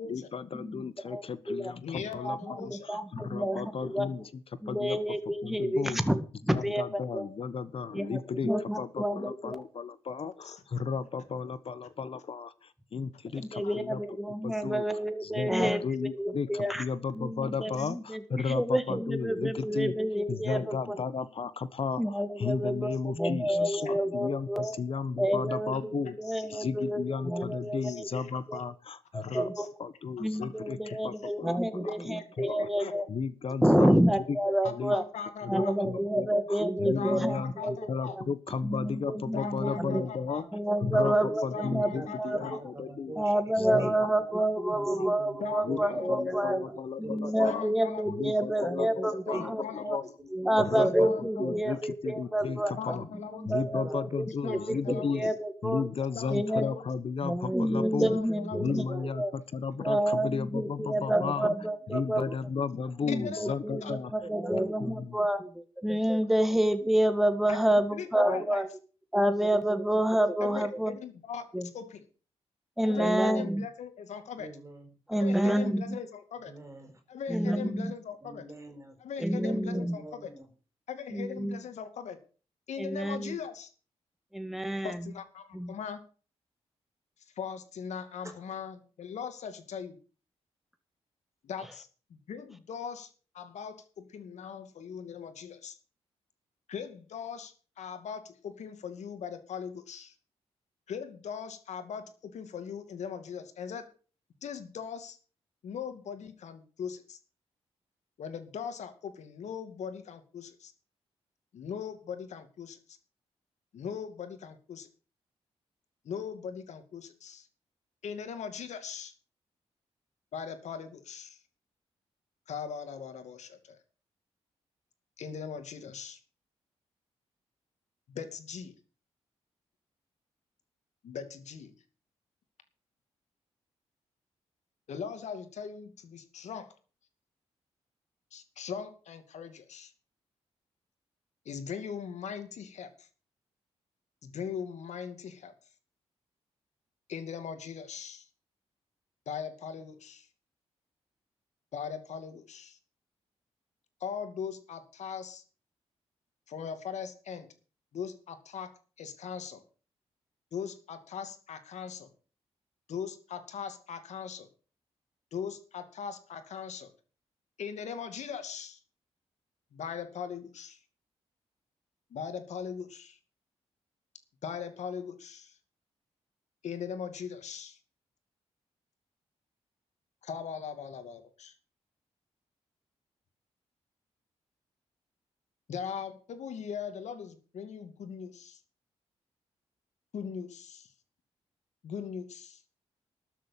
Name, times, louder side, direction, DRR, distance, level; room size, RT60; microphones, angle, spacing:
voice 1, 0.0-4.2 4.7-5.0 5.4-6.0 6.5-8.5 8.8-14.0 14.4-14.8 15.2-19.9 20.3-26.1 26.5-29.5 29.8-30.8 31.0-34.0 34.3-34.4 34.7-35.0 35.4-40.4 40.8-41.1 41.4-43.2 43.6-44.1 44.9-45.1 45.6-47.6 48.1-50.1 50.6-51.1 51.4-53.1 53.5-55.3 55.6-58.1 58.5-61.5 61.9-64.1 64.5-65.2, left 5 dB, 55° left, 16 dB, 1.1 m, -34 dB
voice 2, 1.1-1.7 2.2-4.1 4.6-7.3 7.9-9.6 13.4-16.8 17.2-21.0 22.0-24.8 25.2-28.1 28.5-28.6 29.1-29.7 30.2-33.1 33.6-35.0 35.5-38.3 38.6-40.0 40.5-41.9 42.2-42.6 43.2-46.6 47.0-50.0 50.3-53.0 53.2-55.8 56.3-56.8 57.2-59.3 59.8-62.2 63.0-68.7 69.1-71.0 71.5-71.7 72.8-73.6 75.1-76.0 77.3-77.9 79.2-80.0 81.1-81.6 82.8-83.4 84.3-85.1 85.5-85.7, right 1 dB, ahead, 8 dB, 1.9 m, -29 dB
voice 3, 1.8-2.9 10.4-10.6 13.6-13.7 17.8-17.9 23.9-24.0 24.6-24.7 26.4-26.7 27.8-28.3 29.2-29.7 30.4-30.5 30.8-31.0 31.9-32.0 32.4-32.9 34.6-35.7 36.9-38.2 39.3-40.4 41.5-42.6 45.4-46.2 47.4-48.1 49.3-50.0 51.0-51.6 52.8-53.5 54.4-55.2 56.1-56.9 58.0-58.7 63.1-63.9 67.5-68.6 70.4-72.0 72.8-74.5 75.2-76.5 77.1-78.5 79.0-80.3 80.9-82.2 82.7-83.7 84.8-86.0 87.3-90.0 91.4-93.1 93.3-95.8 96.7-100.2 100.9-103.9 104.4-105.2 105.6-107.2 108.2-110.7 111.5-113.0 113.7-114.9 116.0-117.5 118.0-119.1 120.3-121.4 122.5-123.8 125.2-126.2 128.1-128.7 131.0-131.7 134.9-136.7 138.3-139.9 141.4-143.1 144.2-145.5 147.1-148.3 149.3-150.3 151.7-152.8 154.0-155.4 156.5-157.5 157.9-158.7 159.0-159.6 160.5-162.1 162.9-164.5 165.3-166.9 167.6-168.8 169.7-170.8 172.1-173.2 174.4-175.6 176.6-177.8 180.2-181.5 185.7-188.6 190.1-190.9 191.8-192.6, left 7 dB, 80° left, 9 dB, 2.4 m, -40 dB
voice 4, 40.9-42.1 42.3-43.3 43.8-43.9 44.7-46.0 46.3-46.8 47.0-47.7 48.4-48.6 48.9-51.1 51.7-51.8 52.1-53.1 53.5-54.2 55.0-55.2 55.8-56.4 57.2-57.6 58.5-59.1 59.8-59.9 61.9-62.2 63.1-63.2 64.2-64.9 74.4-74.9 76.4-77.0 78.2-79.0 79.7-80.5 88.2-88.4, right 1 dB, 25° right, 5 dB, 4.9 m, -45 dB
13.0 x 7.5 x 8.5 m, 0.38 s
cardioid pair, 75°, 12 cm